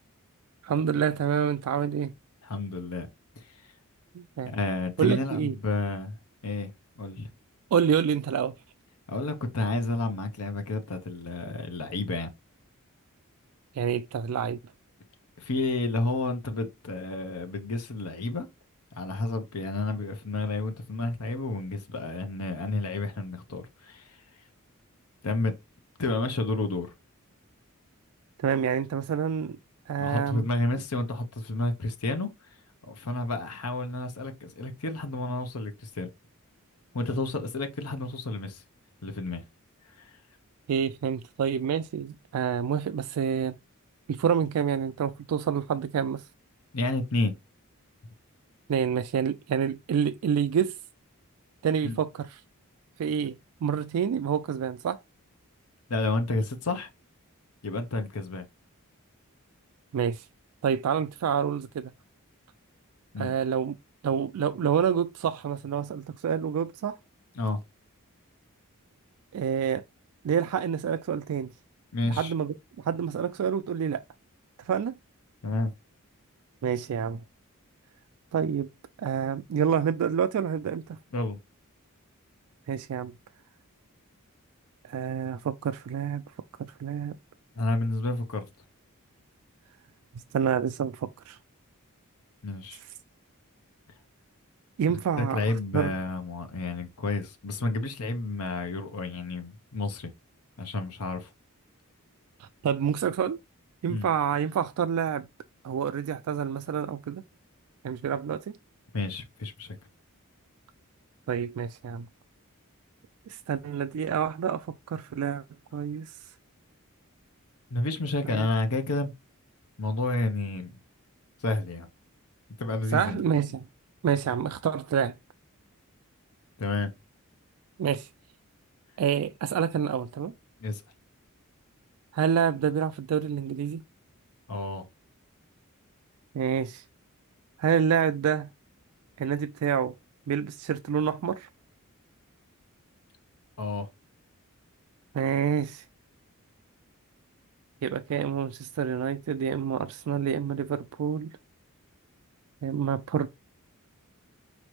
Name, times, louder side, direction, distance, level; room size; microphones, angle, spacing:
voice 1, 0.6-2.1 4.1-4.5 5.0-5.5 7.7-8.5 13.8-14.6 28.4-29.6 29.9-30.5 40.7-43.6 44.1-46.2 48.7-50.8 51.6-52.4 53.0-53.4 53.6-55.0 59.9-60.2 60.6-61.9 63.2-63.8 64.0-67.0 69.3-69.8 70.2-71.5 72.0-74.0 74.7-75.0 76.6-77.2 78.3-78.7 79.0-81.0 82.7-83.1 84.9-86.2 86.6-87.2 90.3-91.4 94.8-95.4 95.7-95.9 102.4-103.4 103.8-105.3 105.6-107.2 107.8-108.5 111.3-112.1 113.3-115.4 115.7-116.1 118.3-118.5 122.9-123.7 124.0-125.1 127.8-128.1 129.0-130.3 132.1-133.8 136.3-136.8 137.6-138.5 139.2-139.9 140.3-141.5 145.1-145.8 147.8-151.3 152.6-153.3, right 8 dB, 80° right, 0.3 m, -27 dB
voice 2, 2.4-3.1 3.4-3.6 4.5-6.2 6.4-7.3 9.1-12.3 15.4-18.5 18.9-24.2 25.2-25.5 26.0-26.9 30.0-32.3 32.9-36.1 36.9-38.6 39.0-39.4 40.0-40.1 46.7-47.3 51.8-52.0 55.9-56.9 57.6-58.5 63.1-63.3 67.4-67.6 71.9-72.3 75.4-75.7 81.1-81.4 87.6-88.5 92.4-92.8 95.2-100.1 100.6-101.3 103.9-104.1 108.9-109.8 117.7-119.1 119.8-120.8 121.4-121.9 122.6-123.2 126.6-126.9 130.6-130.8 134.5-134.9 143.6-143.9, left 2 dB, 90° left, 0.9 m, -30 dB
5.1 x 3.1 x 3.1 m
head